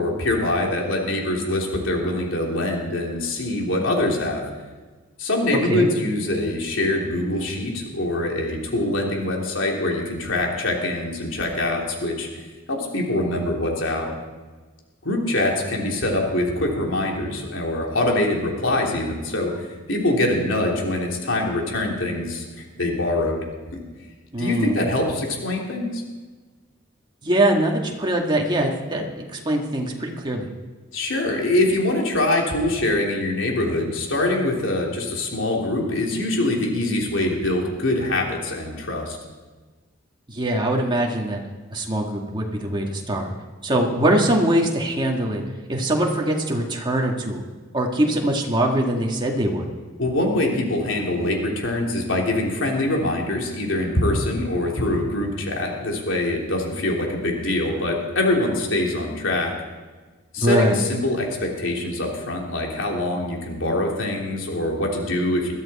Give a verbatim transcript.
or PeerBuy that let neighbors list what they're willing to lend and see what others have. Some neighborhoods okay. use a shared Google Sheet or a tool lending website where you can track check-ins and check-outs, which helps people remember what's out. Group chats can be set up with quick reminders or automated replies even, so people get a nudge when it's time to return things they borrowed. Do you mm. think that helps explain things? Yeah, now that you put it like that, yeah, that explains things pretty clearly. Sure. If you want to try tool sharing in your neighborhood, starting with a, just a small group is usually the easiest way to build good habits and trust. Yeah, I would imagine that a small group would be the way to start. So what are some ways to handle it if someone forgets to return a tool or keeps it much longer than they said they would? Well, one way people handle late returns is by giving friendly reminders, either in person or through a group chat. This way it doesn't feel like a big deal, but everyone stays on track. Setting right. simple expectations up front, like how long you can borrow things or what to do if you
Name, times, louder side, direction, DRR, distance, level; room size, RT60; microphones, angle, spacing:
voice 1, 0.0-4.4 5.2-12.3 12.7-14.1 15.0-23.4 23.7-23.8 24.4-26.0 30.9-39.2 50.0-59.5 60.3-65.5, left 1 dB, 70° left, -1 dB, 3.3 m, -24 dB
voice 2, 24.3-24.8 27.2-30.5 40.3-41.4 41.7-43.3 43.6-45.4 45.7-47.4 47.7-49.7 60.4-60.8, right 1 dB, 25° right, 0 dB, 2.1 m, -22 dB
21.5 x 14.0 x 4.3 m, 1.3 s
head